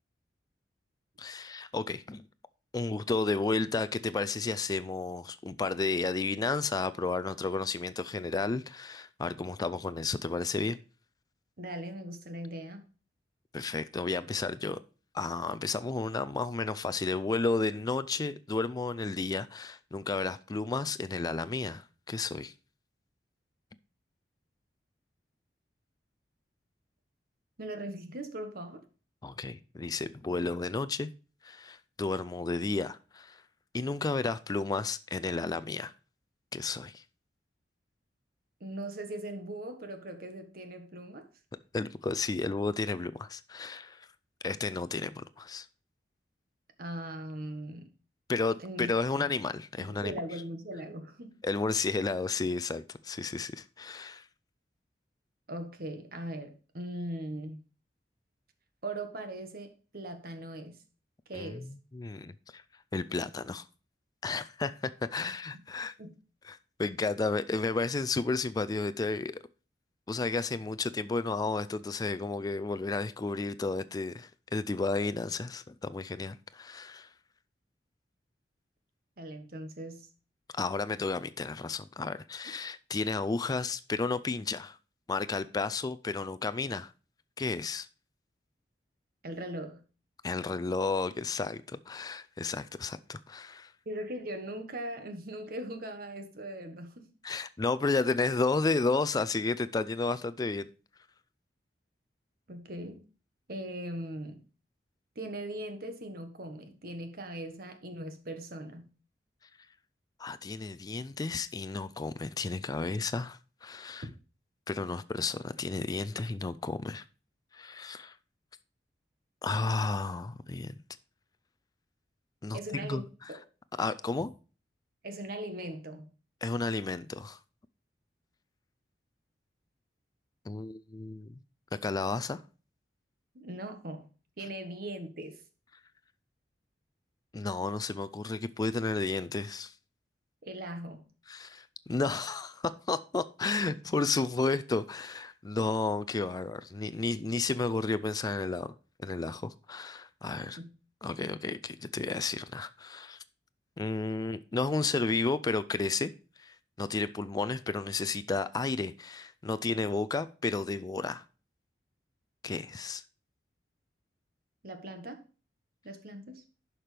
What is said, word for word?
Ok, un gusto de vuelta. ¿Qué te parece si hacemos un par de adivinanzas a probar nuestro conocimiento general? A ver cómo estamos con eso, ¿te parece bien? Dale, me gusta la idea. Perfecto, voy a empezar yo. Ah, empezamos con una más o menos fácil. El vuelo de noche, duermo en el día. Nunca verás plumas en el ala mía. ¿Qué soy? ¿Me lo repites, por favor? Ok, dice, vuelo de noche, duermo de día. Y nunca verás plumas en el ala mía. ¿Qué soy? No sé si es el búho, pero creo que se tiene plumas. El búho, sí, el búho tiene plumas. Este no tiene plumas. Am, Pero, pero es un en- animal, es un animal. murciélago, el murciélago. El murciélago, sí, exacto. Sí, sí, sí. Ok, a ver. mm, oro parece, plátano es. ¿Qué es? Mm, el plátano. Me encanta, me, me parecen súper simpáticos. Este, o sea que hace mucho tiempo que no hago esto, entonces como que volver a descubrir todo este, este tipo de adivinanzas. Está muy genial. Dale, entonces, Ahora me toca a mí, tienes razón. A ver, tiene agujas, pero no pincha. Marca el paso, pero no camina. ¿Qué es? el reloj. El reloj, exacto. Exacto, exacto. Creo que yo nunca, nunca he jugado a esto de verdad. No, pero ya tenés dos de dos, así que te está yendo bastante bien. Ok. Em, tiene dientes y no come. Tiene cabeza y no es persona. Ah, tiene dientes y no come. Tiene cabeza, pero no es persona. Tiene dientes y no come. Ah, bien. No Es un tengo. alimento. Ah, ¿cómo? Es un alimento. Es un alimento. Mm, ¿La calabaza? No, tiene dientes. No, no se me ocurre que puede tener dientes. El ajo. No, por supuesto. No, qué bárbaro. Ni, ni, ni se me ocurrió pensar en el, a- en el ajo. A ver, ok, ok, ok, yo te voy a decir una. Mm, no es un ser vivo, pero crece. No tiene pulmones, pero necesita aire. No tiene boca, pero devora. ¿Qué es? ¿La planta? ¿Las plantas?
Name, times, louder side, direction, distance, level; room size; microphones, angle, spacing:
voice 1, 1.2-2.2 2.7-10.8 13.5-14.8 15.1-22.5 29.2-31.1 31.4-33.4 33.7-35.9 36.5-37.0 41.7-44.1 44.4-45.7 48.3-50.1 51.4-54.3 61.3-61.7 61.9-62.6 62.9-63.7 64.2-65.9 66.5-69.4 70.1-77.1 80.5-84.8 85.1-86.9 87.4-87.9 90.2-93.7 97.2-100.7 110.2-114.1 114.7-117.0 117.5-118.1 119.4-120.7 122.4-123.3 123.8-124.3 126.4-127.4 130.5-131.3 131.8-132.4 137.3-139.7 141.3-148.7 149.0-150.6 151.0-153.2 153.8-156.1 156.4-161.2 162.4-163.0, left 3 dB, 20° left, 0.3 m, -32 dB
voice 2, 11.6-12.8 27.6-28.8 38.6-41.3 46.8-47.9 48.6-48.9 49.8-51.4 55.5-57.6 58.8-60.8 61.3-61.7 66.0-66.2 79.2-80.1 89.2-89.8 93.8-97.1 102.5-103.0 103.5-104.4 105.1-108.9 122.5-123.0 123.3-123.4 125.0-126.1 133.3-134.0 134.4-135.4 140.4-141.0 150.2-150.7 164.6-165.2 165.8-166.4, right 1 dB, 60° right, 1.4 m, -40 dB
11.0 x 5.9 x 3.3 m
head